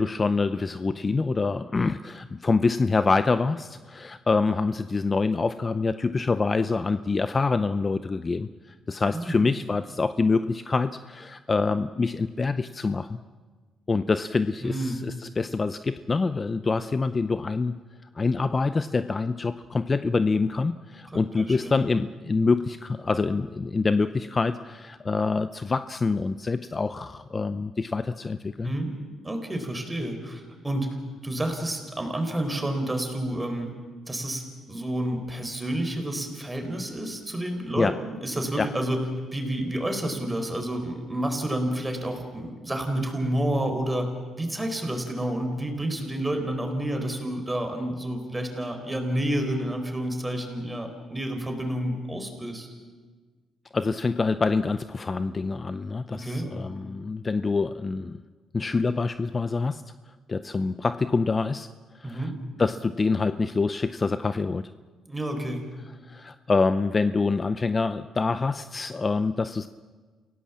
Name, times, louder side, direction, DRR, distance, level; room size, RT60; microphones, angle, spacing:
voice 1, 0.0-8.5 8.9-13.2 13.9-17.8 18.2-28.8 37.8-37.9 38.6-38.7 53.7-58.2 58.5-59.8 60.3-61.7 62.0-62.3 62.6-64.7 66.1-69.7, left 4 dB, 30° left, 12 dB, 0.6 m, -26 dB
voice 2, 9.1-9.4 14.6-15.0 21.1-21.8 28.6-28.9 29.2-33.7 34.1-39.0 39.3-44.1 44.4-52.7 56.1-56.5 62.0-62.3 65.1-65.6, right 1 dB, 15° right, 5 dB, 4.5 m, -29 dB
29.0 x 17.0 x 7.4 m, 1.4 s
cardioid pair, 90°, 0 cm